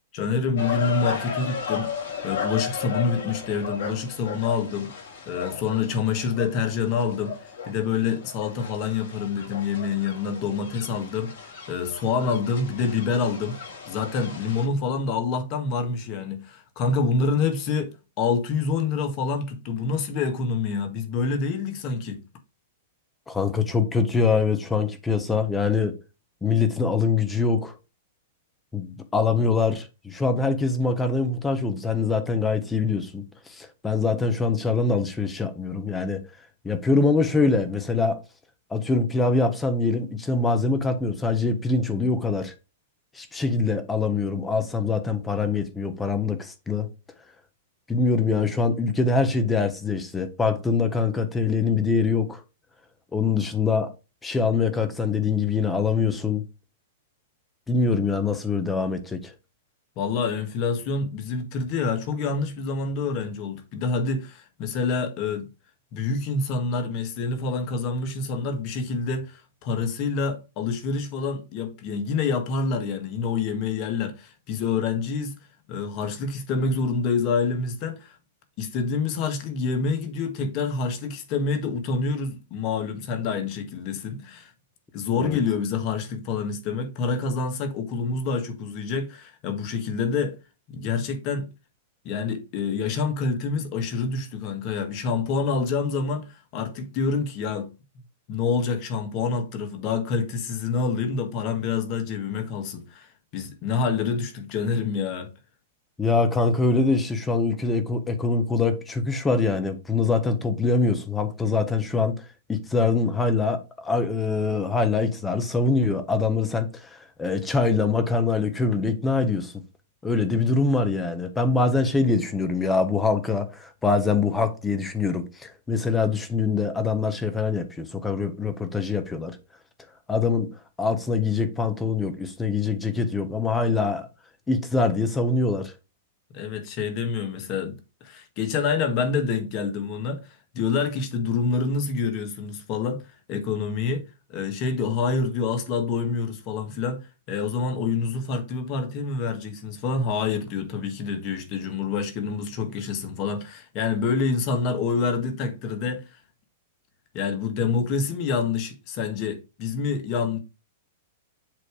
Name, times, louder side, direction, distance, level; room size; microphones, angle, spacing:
voice 1, 0.1-1.9 2.2-4.9 5.3-11.3 11.7-13.6 13.9-22.2 60.0-65.5 65.9-75.4 75.7-78.1 78.6-84.5 84.9-90.4 90.7-91.5 92.0-97.7 98.3-103.1 103.3-105.3 136.3-140.3 140.5-143.0 143.3-156.0 157.1-160.4, left 5 dB, 40° left, 1.6 m, -27 dB
sound 1, 0.6-14.7, left 7 dB, 70° left, 4.6 m, -35 dB
voice 2, 23.3-26.0 26.4-27.8 28.7-36.2 36.6-38.2 38.7-42.5 43.1-46.9 47.9-52.4 53.1-53.9 54.2-56.4 57.7-59.3 85.2-85.4 106.0-119.5 120.0-129.4 130.1-130.5 130.8-134.1 134.5-135.7, left 4 dB, 10° left, 1.2 m, -24 dB
7.8 x 3.2 x 4.9 m
hypercardioid pair, 135°, 0 cm